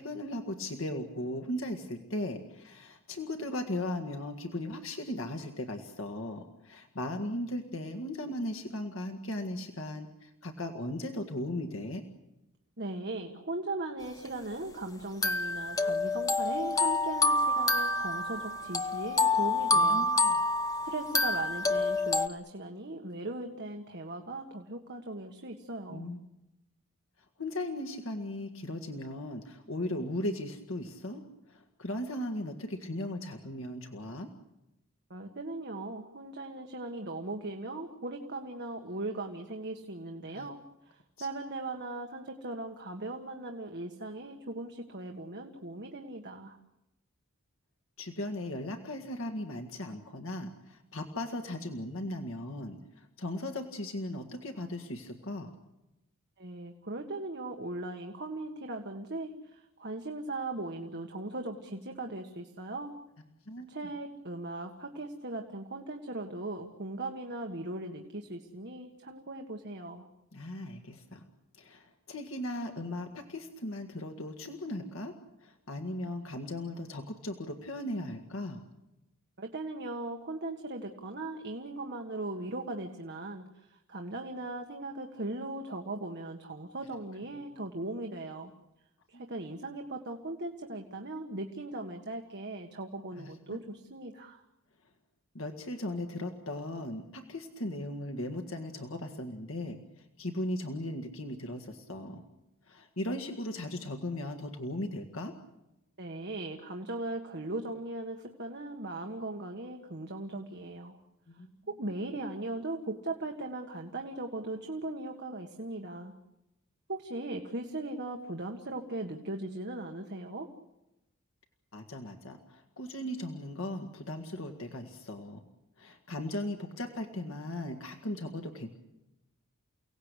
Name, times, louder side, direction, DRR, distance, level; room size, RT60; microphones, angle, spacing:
voice 1, 0.0-12.0 19.7-20.4 25.9-26.2 27.4-31.2 31.5-34.3 40.3-40.5 41.2-41.3 48.0-55.5 63.5-63.7 70.3-71.2 71.5-75.1 75.4-78.6 89.1-89.2 93.2-93.6 95.3-102.2 102.7-105.3 111.3-111.5 121.7-125.4 125.8-128.7, left 1 dB, 70° left, 5 dB, 1.8 m, -37 dB
voice 2, 12.8-20.1 20.8-26.1 35.1-40.6 41.2-46.6 56.4-62.9 63.7-70.1 79.4-88.5 89.1-94.4 106.0-111.0 111.7-116.1 116.9-120.5, right 2 dB, 50° right, 3 dB, 1.7 m, -38 dB
sound 1, 14.3-14.4 15.2-22.3, left 2 dB, 15° left, 0.9 m, -27 dB
29.5 x 18.0 x 8.3 m, 0.94 s
head